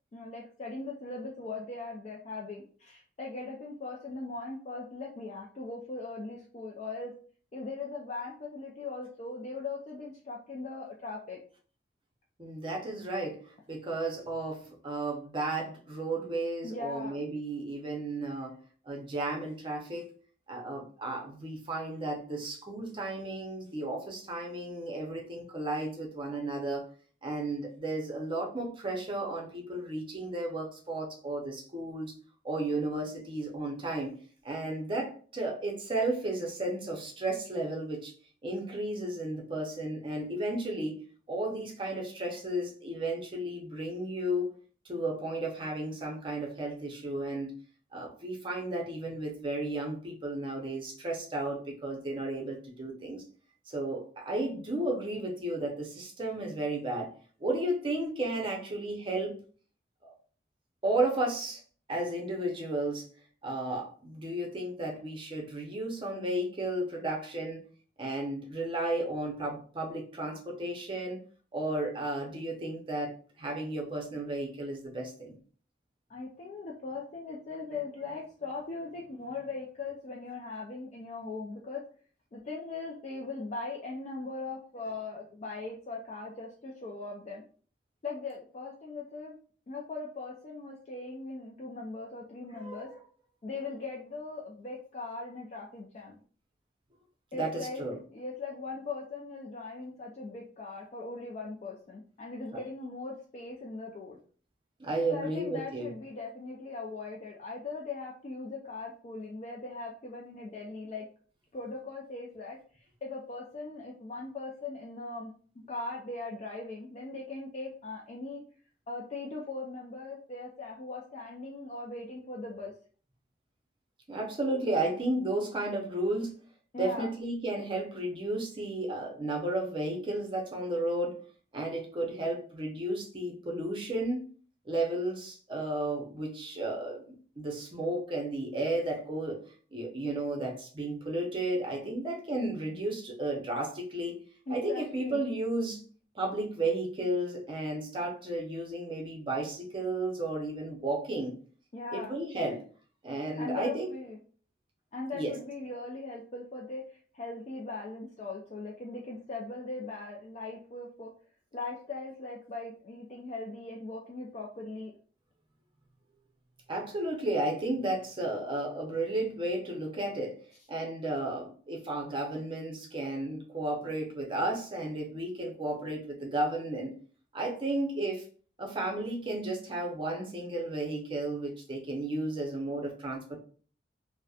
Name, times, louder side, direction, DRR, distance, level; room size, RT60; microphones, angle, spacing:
voice 1, 0.1-7.1 7.5-11.4 16.6-17.2 76.1-81.8 82.3-87.4 88.0-89.3 89.7-92.9 93.4-96.2 97.3-97.8 98.1-104.2 105.1-111.1 111.5-115.3 115.7-118.4 118.9-122.7 126.7-127.1 144.5-145.2 151.7-152.1 153.4-154.2 154.9-161.1 161.5-164.9, left 3 dB, 40° left, -2 dB, 0.3 m, -39 dB
voice 2, 12.4-13.4 13.7-18.6 18.9-20.1 20.5-26.8 27.2-32.1 32.4-34.2 34.4-38.1 38.4-41.0 41.3-44.5 44.9-47.5 47.9-53.2 53.7-57.1 57.4-59.4 60.8-61.6 61.9-63.1 63.4-67.6 68.0-71.2 71.5-75.4 92.6-93.0 97.3-98.0 104.8-105.9 124.1-126.4 126.8-131.2 131.5-134.3 134.7-139.4 139.7-144.2 144.5-145.8 146.1-151.4 151.9-152.6 153.0-153.9 155.1-155.4 166.7-170.4 170.7-177.0 177.3-178.2 178.6-183.4, right 2 dB, 30° right, 0 dB, 0.6 m, -33 dB
2.8 x 2.1 x 2.3 m, 0.43 s
head